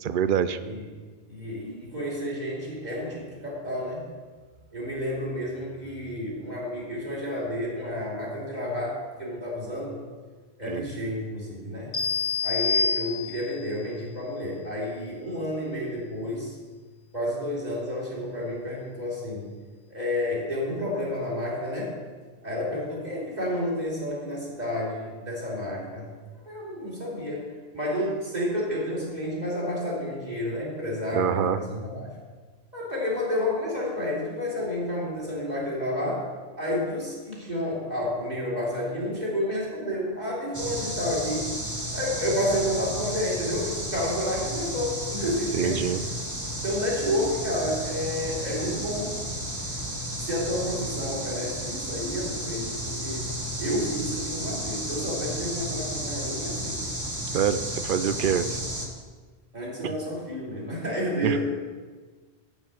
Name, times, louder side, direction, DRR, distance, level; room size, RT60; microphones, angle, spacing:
voice 1, 0.0-0.6 10.7-10.9 31.1-31.6 45.5-46.0 57.3-58.6 59.8-60.0 61.2-61.4, right 8 dB, 60° right, 12 dB, 0.6 m, -25 dB
voice 2, 1.3-4.1 4.7-10.0 10.6-12.0 12.4-16.6 17.1-19.5 19.9-22.0 22.4-26.1 26.4-32.1 32.7-36.3 36.6-41.5 41.9-45.8 46.5-49.1 50.2-53.3 53.6-56.9 59.5-61.4, left 1 dB, 40° right, -5 dB, 3.1 m, -30 dB
sound 1, 11.9-13.7, left 5 dB, 65° left, 2.0 m, -26 dB
sound 2, 40.5-58.9, equal, 15° right, 1.2 m, -33 dB
8.2 x 7.2 x 6.6 m, 1.4 s
omnidirectional pair, 1.1 m